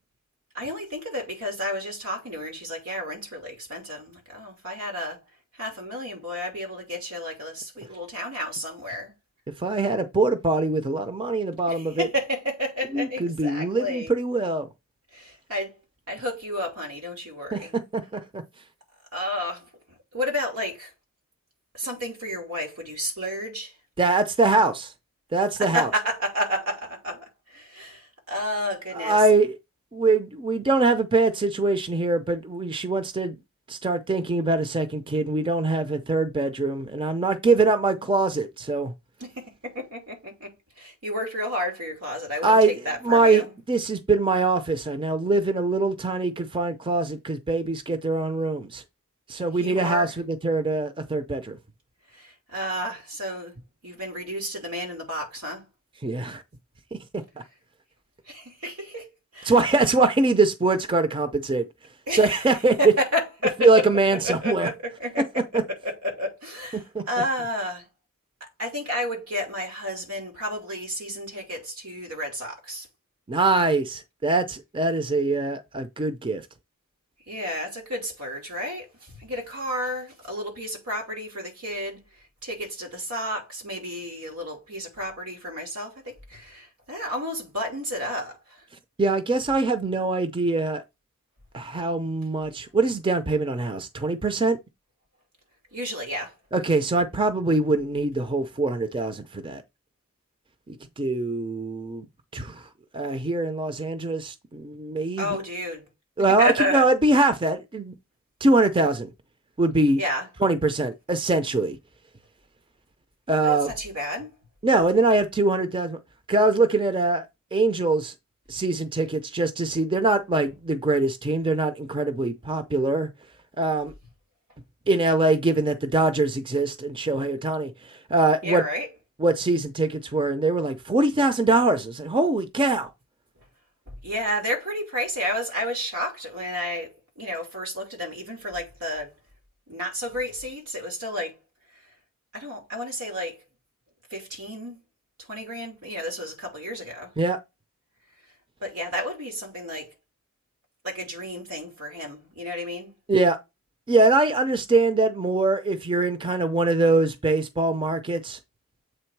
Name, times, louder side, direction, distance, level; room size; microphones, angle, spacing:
voice 1, 0.5-5.2 5.5-9.1 11.7-14.1 15.1-15.7 16.1-17.7 19.1-19.7 20.1-20.9 21.7-23.7 25.6-29.2 39.2-43.5 49.6-50.1 52.1-53.5 53.8-55.6 58.3-59.1 59.3-59.5 62.1-63.9 64.2-67.9 68.4-72.9 77.3-82.0 82.4-88.6 95.7-96.3 105.2-105.9 106.4-106.9 110.0-110.3 113.4-114.3 128.4-128.9 133.9-139.1 139.7-141.4 142.3-143.4 144.1-144.8 145.3-147.1 148.6-149.9 150.8-152.9, equal, 85° right, 2.8 m, -31 dB
voice 2, 9.6-12.1 12.9-14.7 17.5-18.4 24.0-24.9 25.3-25.9 28.9-29.6 29.9-33.4 33.7-38.9 42.4-42.7 43.0-48.8 49.3-51.6 56.0-56.4 56.9-57.0 59.5-61.7 62.1-62.8 63.6-64.7 65.5-65.6 66.7-67.0 73.3-76.4 89.0-90.8 91.5-94.6 96.5-99.6 100.7-102.1 102.3-102.7 102.9-105.4 106.2-107.9 108.4-109.1 109.6-110.0 110.4-111.8 113.3-113.7 114.6-116.0 116.3-118.1 118.5-123.1 123.6-123.9 124.9-128.6 129.2-132.9 147.2-147.4 153.1-153.4 153.9-158.4, right 2 dB, 25° right, 0.5 m, -23 dB
7.8 x 3.5 x 4.6 m
head